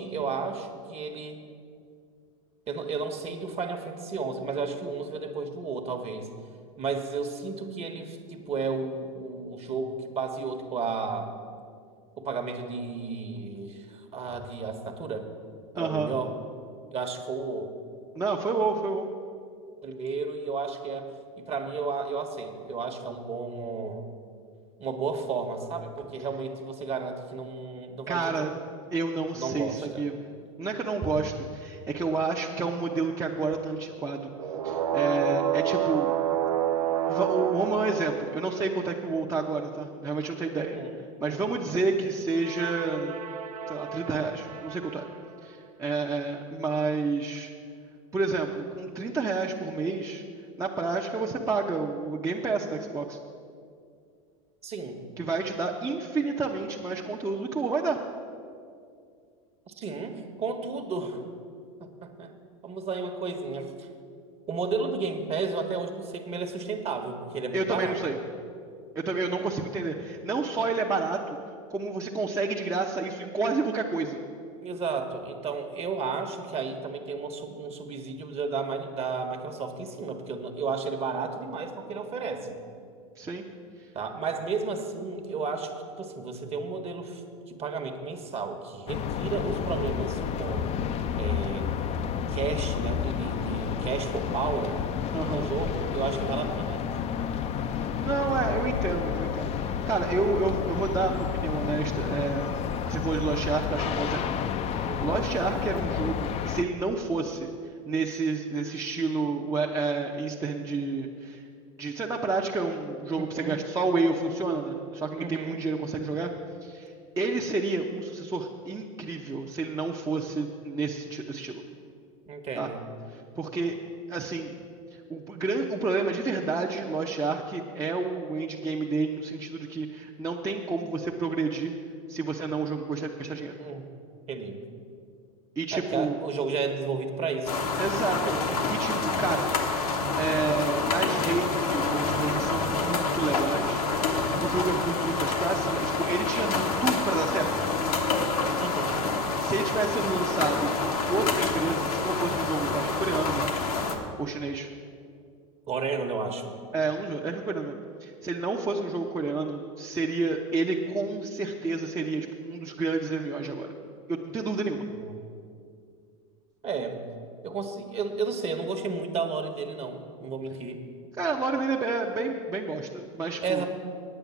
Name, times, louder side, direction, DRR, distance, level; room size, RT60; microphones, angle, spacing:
voice 1, 0.0-1.4 2.7-6.3 6.8-11.4 12.2-15.3 15.8-16.3 16.9-17.7 19.8-21.1 21.4-24.1 24.8-28.3 29.3-30.0 40.6-41.0 41.2-41.5 54.6-55.0 59.7-61.2 61.8-62.3 62.6-63.9 64.5-67.9 70.6-70.7 74.6-82.5 83.9-87.2 87.5-90.7 91.2-91.8 92.3-94.8 95.3-97.0 104.9-105.2 113.2-113.6 115.2-115.6 122.3-122.8 133.6-133.9 134.3-134.6 135.7-137.7 138.1-138.5 148.6-149.0 155.7-156.5 164.9-165.2 166.6-167.0 167.4-170.8 173.4-173.7, right 4 dB, 35° right, 6 dB, 1.4 m, -33 dB
voice 2, 15.7-16.1 18.2-19.1 28.1-28.5 28.9-30.1 30.6-34.3 34.6-36.1 37.1-40.8 41.2-43.2 43.7-45.1 45.4-47.5 48.1-50.2 50.6-53.2 55.2-58.0 67.5-68.2 68.9-71.4 71.7-74.2 83.2-83.4 95.1-95.5 97.8-102.5 102.9-104.4 104.8-107.5 107.9-111.4 111.8-116.3 116.6-121.6 122.6-122.7 123.1-123.7 124.1-124.5 124.9-131.7 132.1-133.5 135.6-136.2 137.8-138.4 138.7-139.5 140.2-147.6 148.4-148.6 149.4-153.5 154.2-154.7 156.7-157.8 158.0-163.7 164.1-164.8 171.2-173.6, right 3 dB, 20° right, -1 dB, 0.8 m, -30 dB
sound 1, 34.3-39.0 42.3-45.2, right 10 dB, 85° right, 0.5 m, -30 dB
sound 2, 88.9-106.6, left 8 dB, 35° left, 0.5 m, -30 dB
sound 3, 137.5-154.0, left 4 dB, 90° left, 1.3 m, -27 dB
9.0 x 8.8 x 7.2 m, 2.3 s
hypercardioid pair, 95°, 18 cm